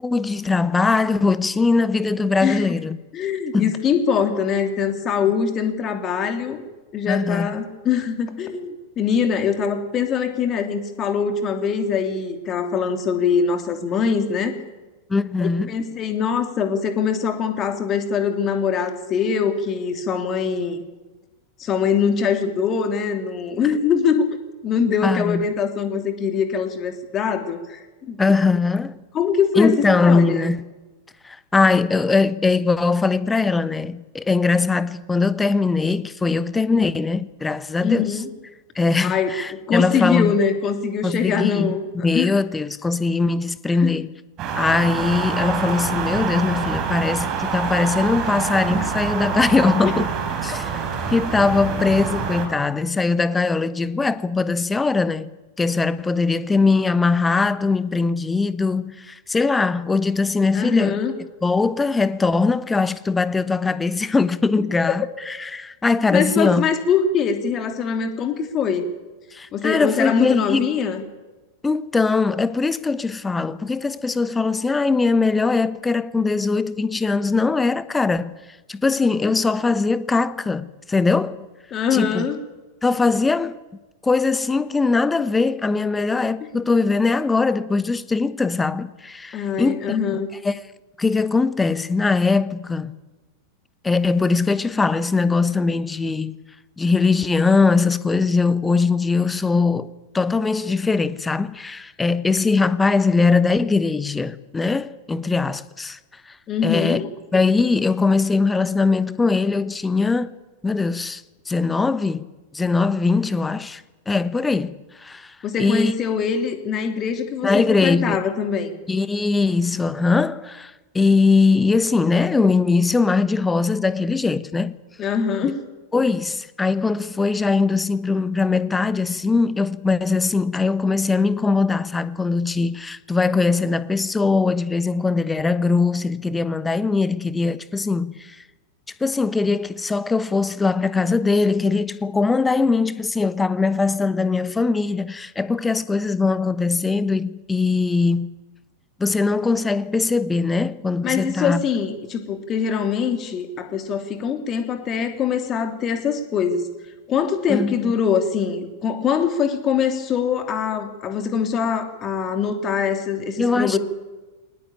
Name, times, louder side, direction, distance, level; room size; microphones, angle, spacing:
voice 1, 0.0-3.0 3.5-3.7 7.1-7.5 15.1-15.7 25.0-25.4 28.2-29.0 29.6-30.6 31.2-38.2 38.8-40.4 41.0-41.8 42.0-44.1 44.6-50.1 50.4-50.7 51.1-55.3 55.6-61.0 61.4-66.7 69.3-70.6 71.6-78.3 78.7-81.4 81.9-82.2 82.8-83.6 84.0-89.8 90.4-90.6 91.0-92.9 93.8-96.4 96.8-106.0 106.6-107.0 107.3-110.4 110.6-112.3 112.5-115.9 117.4-118.2 118.9-124.7 125.4-125.5 125.9-138.4 139.0-148.3 149.0-151.6 157.5-157.7 163.4-163.8, left 4 dB, 10° left, 1.0 m, -21 dB
voice 2, 3.1-6.6 6.9-14.6 15.4-20.8 21.6-24.3 24.6-28.2 29.1-29.7 30.0-30.5 37.8-38.3 39.0-41.9 42.1-42.3 43.8-44.0 49.8-49.9 60.5-61.1 66.1-68.9 69.5-71.0 81.7-82.4 89.3-90.3 106.5-107.1 115.4-118.8 125.0-125.6 151.0-156.7 157.1-163.8, left 6 dB, 30° left, 2.9 m, -23 dB
sound 1, 44.4-52.5, right 6 dB, 35° right, 4.6 m, -26 dB
20.0 x 19.5 x 8.7 m
figure-of-eight pair, 90°, 0 cm